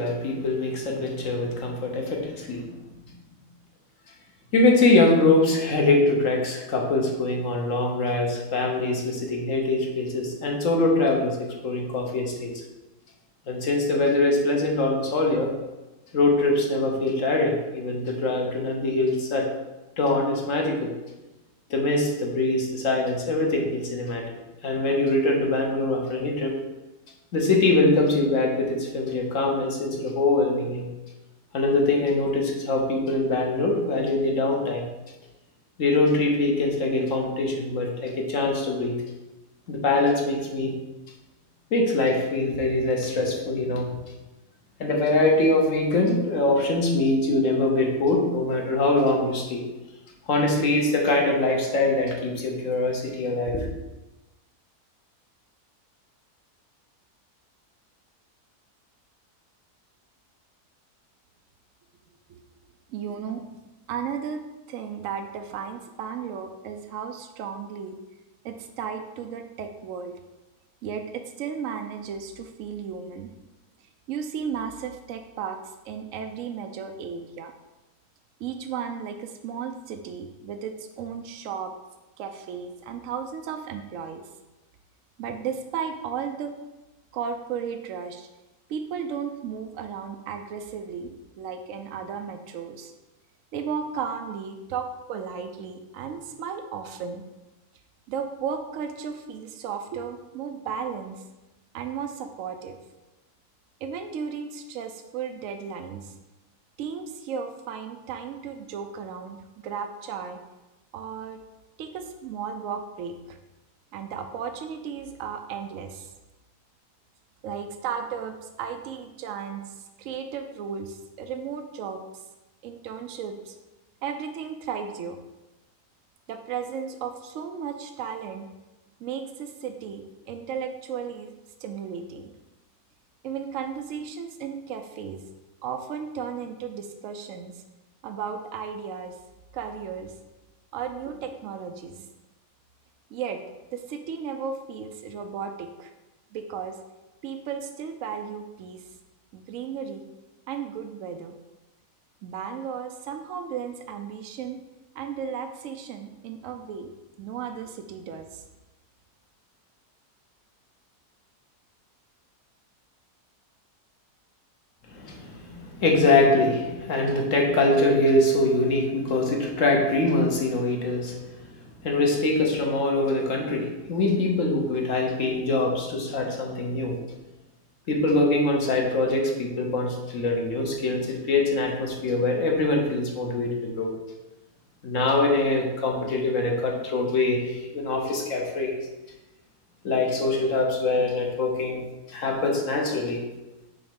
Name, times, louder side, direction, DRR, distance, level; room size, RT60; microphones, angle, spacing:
voice 1, 0.0-2.7 4.5-12.5 13.5-15.5 16.1-19.5 20.0-20.9 21.7-24.3 24.6-26.6 27.3-30.9 31.5-34.8 35.8-39.0 39.7-40.7 41.7-43.9 44.8-49.6 50.3-53.7 164.9-171.2 171.8-177.0 177.9-183.9 184.8-188.8 189.8-193.2, left 2 dB, 55° left, 1 dB, 1.2 m, -23 dB
voice 2, 62.9-63.4 63.9-64.4 64.7-68.0 68.4-70.2 70.8-73.3 74.1-75.6 75.9-77.5 78.4-81.7 82.2-84.2 85.2-86.6 87.1-88.3 88.7-91.1 91.4-92.9 93.5-97.2 98.1-101.2 101.7-102.8 103.8-106.1 106.8-109.4 109.6-110.4 110.9-111.4 111.8-113.4 113.9-116.1 117.4-122.0 122.6-123.6 124.0-125.2 126.3-128.5 129.0-131.3 131.6-132.3 133.2-135.2 135.6-137.6 138.0-139.1 139.5-140.1 140.7-142.1 143.1-143.4 143.7-145.9 146.3-146.8 147.2-148.8 149.3-150.1 150.5-151.3 152.2-154.6 154.9-156.9 157.2-158.4, right 7 dB, 70° right, 6 dB, 0.8 m, -34 dB
6.2 x 3.3 x 5.2 m, 1.0 s
omnidirectional pair, 1.7 m